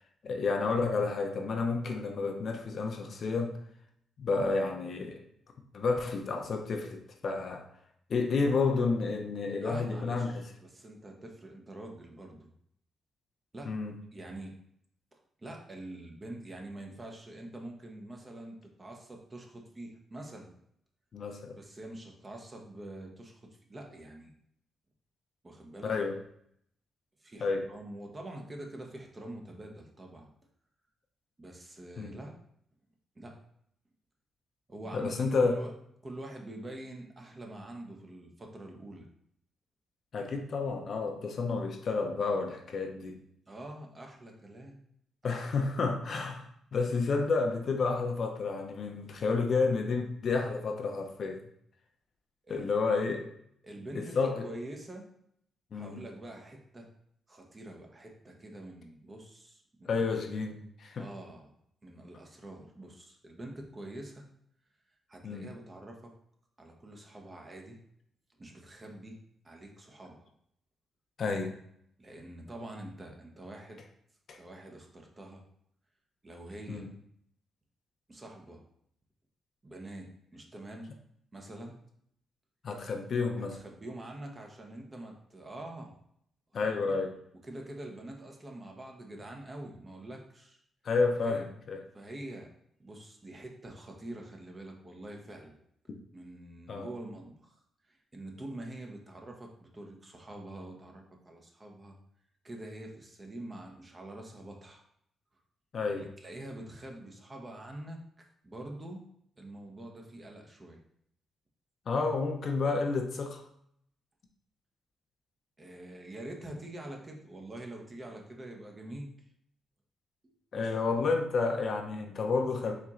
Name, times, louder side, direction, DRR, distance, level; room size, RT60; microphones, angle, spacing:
voice 1, 0.2-3.6 4.2-5.2 5.7-7.6 8.1-10.4 13.7-13.9 21.1-21.6 25.8-26.2 27.4-27.7 32.0-32.1 34.9-35.6 40.1-43.2 45.2-46.5 46.7-51.4 52.5-53.3 54.0-54.5 55.7-56.0 59.8-61.1 65.2-65.5 71.2-71.5 74.3-74.4 76.7-76.9 82.6-83.6 86.5-87.2 90.8-91.8 95.9-96.0 96.7-96.9 105.7-106.0 111.9-113.4 120.5-122.7, left 4 dB, 60° left, 3 dB, 0.5 m, -30 dB
voice 2, 9.6-12.5 13.5-13.7 14.1-14.6 15.4-20.5 21.6-24.3 25.4-25.9 27.2-30.3 31.4-32.3 33.2-33.4 34.7-35.7 36.0-39.1 43.5-44.8 45.2-45.4 45.7-45.9 52.4-53.3 53.6-55.1 55.7-56.9 57.3-60.0 61.0-61.5 61.8-64.3 65.1-66.1 66.6-67.8 68.4-69.2 69.4-70.3 72.0-73.8 74.3-75.4 76.2-76.9 78.1-78.6 79.6-80.9 81.3-81.8 83.4-86.0 86.8-87.0 87.4-90.6 91.2-91.5 91.9-92.5 92.8-95.6 96.1-97.5 97.9-101.9 102.4-104.8 105.9-108.0 108.4-109.1 109.4-110.8 115.6-119.1 120.2-120.7, right 1 dB, 30° right, 2 dB, 0.8 m, -45 dB
4.3 x 2.9 x 2.4 m, 0.69 s
cardioid pair, 70°, 0 cm